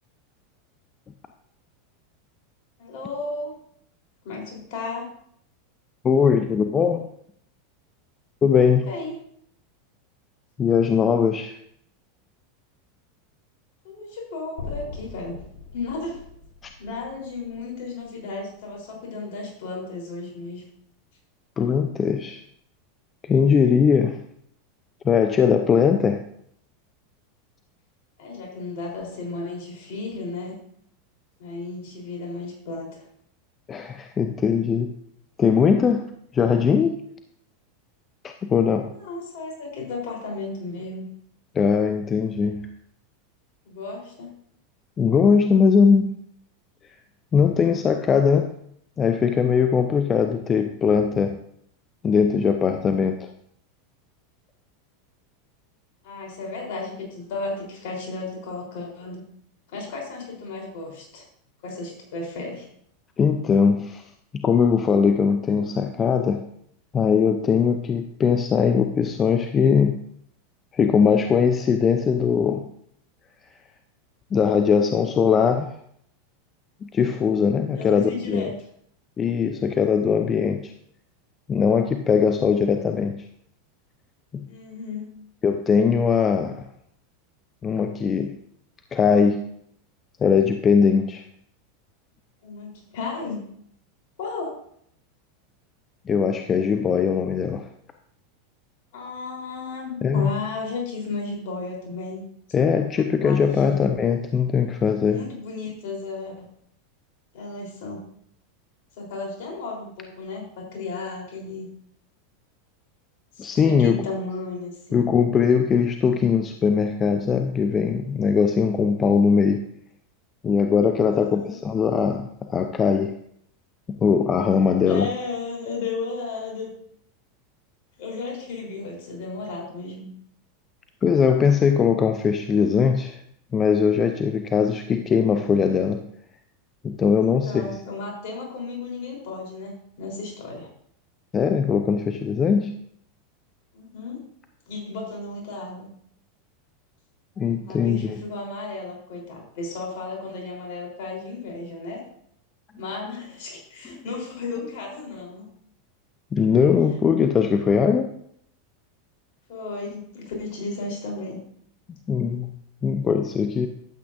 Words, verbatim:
Alô, como é que tu tá? Oi, tudo bom? Tudo bem. Bem, E as novas? tudo de boa por aqui, velho. Nada, nada de muitas novidades. Tava só cuidando das plantas hoje mesmo. Plantas? Quem diria? Tu é a tia da planta? É, já que não dá pra ser mãe de filho, né? Aí a gente vira mãe de planta. Entendi. Tem muita? Jardim? Ou não? Não, só essa aqui do apartamento mesmo. Ah, entendi. Gosta? Gosto, mas eu não tenho sacada, né? Aí fica meio complicado ter planta dentro de apartamento. Ah, isso é verdade, porque tu toda hora tem que ficar tirando e colocando. Mas quais são as que tu mais gosta? Quais são as que tu prefere? Então, como eu falei que eu não tenho sacada, aí eu tenho que pensar em opções que ficam mais com a incidência do da radiação solar difusa, né? Da Aquela luz do indireta. ambiente. Isso, aquela do ambiente. Não a que pega sol diretamente. Uhum. Eu tenho a uma que cai, ela é dependente. Uma que cai? Qual? Eu acho que é jiboia o nome dela. Ah, É, ah, eu já tive uma jiboia também. é típica de Ai, apartamento, não tem o que fazer. muito bonitas é, elas são. Só que elas demoram um pouco, né? Pra criar aquele, Sim, aquele eu, tamanho, eu assim. comprei aquele estoquinho do supermercado, sabe? Que vem um negocinho com um pau no meio. E agora que ela tá Ah, começando a, a cair, o- a rama dela. é, é demorado. Eu já tive, vai ser demorado mesmo. Pois é, eu pensei em colocar um fertilizante, mas eu já tive casos que queima a folha dela. Então eu não sei Então, se tomar tema comigo ninguém pode, né? Nessa história. é colocando fertilizante. Uhum. E botando muita água. A bicha Entendi. ficou amarela, coitado. O pessoal fala quando ele é amarelo por causa de inveja, né? Mas acho que não foi o caso, não. Não, por que tu acha que foi água? Foi. E fertilizante também. Hum, hum, pode ser que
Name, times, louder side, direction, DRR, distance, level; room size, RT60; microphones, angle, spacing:
voice 1, 2.8-3.6 4.2-5.1 8.8-9.1 13.8-15.4 15.7-16.2 16.8-20.7 28.2-30.6 31.4-33.0 38.8-41.1 43.7-44.3 56.0-59.2 59.7-61.3 61.6-62.7 77.7-78.5 84.5-85.1 92.4-93.4 94.2-94.5 98.9-102.3 103.2-103.9 105.0-106.5 107.3-108.0 109.0-111.7 113.4-115.0 121.1-121.6 124.9-126.8 128.0-130.2 137.2-140.7 143.7-144.2 144.7-145.9 147.7-152.1 152.8-155.5 159.5-161.4, left 3 dB, 65° left, -1 dB, 3.8 m, -34 dB
voice 2, 6.0-7.1 8.4-8.9 10.6-11.6 16.6-16.7 21.6-22.4 23.2-24.2 25.0-26.2 33.7-34.9 35.4-36.1 36.3-37.0 38.2-38.9 41.5-42.7 45.0-46.1 47.3-48.5 49.0-51.4 52.0-53.3 63.2-64.0 64.3-66.4 66.9-70.0 70.7-72.7 74.3-75.7 76.8-78.5 79.2-80.7 81.5-83.2 84.3-84.4 85.4-86.7 87.6-88.3 88.9-89.4 90.2-91.2 96.1-97.7 100.0-100.3 102.5-105.2 113.4-114.0 114.9-119.6 120.4-123.2 123.9-125.1 131.0-133.2 133.5-136.0 136.8-137.8 141.3-142.7 147.4-148.2 156.3-158.1 162.1-162.5 162.8-163.7, left 6 dB, 30° left, 7 dB, 0.6 m, -20 dB
sound 1, 14.6-18.8, left 4 dB, 90° left, 1.9 m, -40 dB
12.0 x 8.4 x 2.6 m, 0.67 s
hypercardioid pair, 100°, 0 cm